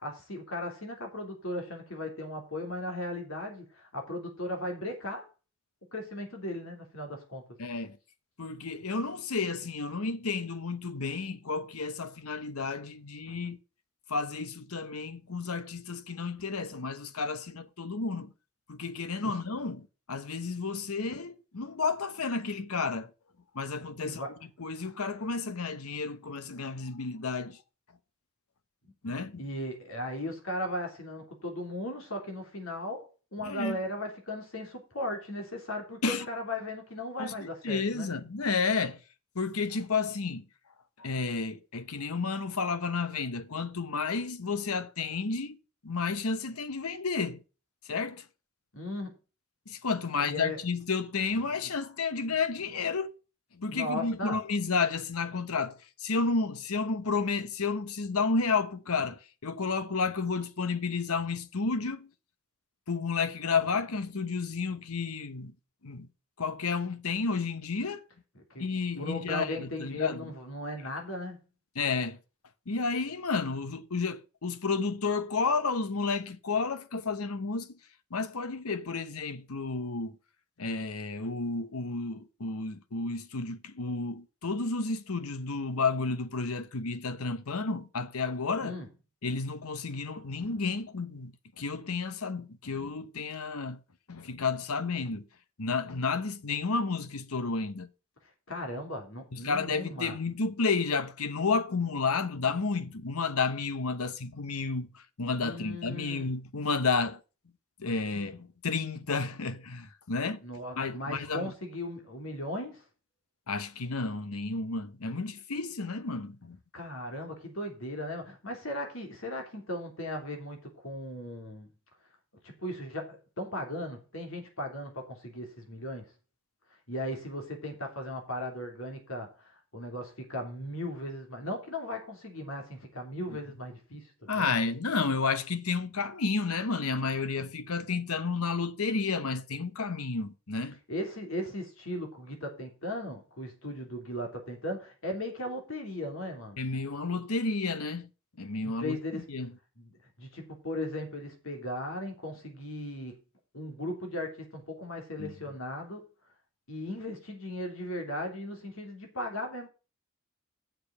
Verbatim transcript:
Assi- o cara assina com a produtora achando que vai ter um apoio, mas na realidade a produtora vai brecar o crescimento dele, né? No final das contas. É, porque eu não sei, assim, eu não entendo muito bem qual que é essa finalidade de fazer isso também com os artistas que não interessam, mas os caras assinam com todo mundo. Porque, querendo ou não, às vezes você não bota fé naquele cara, mas E acontece vai, alguma coisa e o cara começa a ganhar dinheiro, começa a ganhar visibilidade, né? e aí os caras vai assinando com todo mundo, só que no final uma galera vai ficando sem suporte necessário, porque os caras vai vendo que não Com vai mais dar certo, né? certeza, é, porque, tipo assim, É, é que nem o mano falava na venda, quanto mais você atende, mais chance você tem de vender, certo? Hum, E se quanto mais e é, artista eu tenho, mais chance tenho de ganhar dinheiro. Por que que eu vou nossa, não. economizar de assinar contrato? Se eu não, se eu não prometo, se eu não preciso dar um real pro cara, eu coloco lá que eu vou disponibilizar um estúdio pro moleque gravar, que é um estúdiozinho que hum, qualquer um tem hoje em dia, Que por, e, e pra já alguém que era, tem tá dinheiro não, ligado? não é nada, né? É. E aí, mano, os, os, os produtor cola, os moleque cola, fica fazendo música, mas pode ver, por exemplo, é, o, o, o, o estúdio, o, todos os estúdios do bagulho do projeto que o Gui tá trampando, até agora, Hum, eles não conseguiram ninguém com- que eu tenha, sab- que eu tenha ficado sabendo. Na, nada, nenhuma música estourou ainda. caramba, não, Os caras devem ter nenhuma. muito play já, porque no acumulado dá muito. Uma dá mil, uma dá cinco mil, uma dá trinta Hum, mil, uma dá é, trinta, né? no, Mas, mas mas a- conseguiu o milhões? acho que não, nenhuma. É muito difícil, né, mano? Caramba, que doideira, né? Mano? Mas será que, será que então não tem a ver muito com, tipo isso, já estão pagando? Tem gente pagando para conseguir esses milhões? E aí, se você tentar fazer uma parada orgânica, o negócio fica mil vezes mais. Não que não vai conseguir, mas assim, fica mil vezes mais difícil, tá ligado? Ah, é- não, eu acho que tem um caminho, né, mano? E a maioria fica tentando na loteria, mas tem um caminho, né? Esse, esse estilo que o Gui tá tentando, que o estúdio do Gui lá tá tentando, é meio que a loteria, não é, mano? É meio uma loteria, né? É meio Em uma vez deles, loteria. de tipo, por exemplo, eles pegarem, conseguir um grupo de artista um pouco mais selecionado e investir dinheiro de verdade no sentido de pagar mesmo.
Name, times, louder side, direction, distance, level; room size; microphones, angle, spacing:
voice 1, 0.0-5.3 5.9-7.4 19.2-19.4 24.0-24.3 29.4-38.1 48.7-49.1 50.1-50.6 53.7-54.4 68.3-68.7 69.0-71.4 88.6-88.9 98.5-100.2 105.4-106.3 110.4-112.8 116.7-121.7 122.4-126.1 126.9-134.5 140.9-146.6 148.8-149.2 149.8-149.9 150.2-153.1 153.5-156.0 156.7-159.7, left 1 dB, 70° left, 3.1 m, -37 dB
voice 2, 7.6-8.0 8.4-13.6 14.1-18.3 18.7-23.1 23.5-24.3 24.6-27.6 29.0-29.4 33.4-33.8 36.0-36.3 37.2-39.0 39.3-40.4 41.0-45.6 45.8-47.4 47.9-48.2 49.7-53.1 53.6-55.7 56.0-62.1 62.9-65.5 65.8-66.1 66.4-68.1 68.6-70.3 71.8-72.2 72.7-77.7 78.1-80.1 80.6-88.8 89.2-93.8 94.1-95.2 95.6-97.9 99.3-107.2 107.8-110.4 110.8-111.5 113.5-116.6 134.3-140.8 146.6-148.1 148.4-149.5 155.2-155.3, left 4 dB, 85° left, 1.0 m, -31 dB
7.7 x 6.9 x 6.4 m
head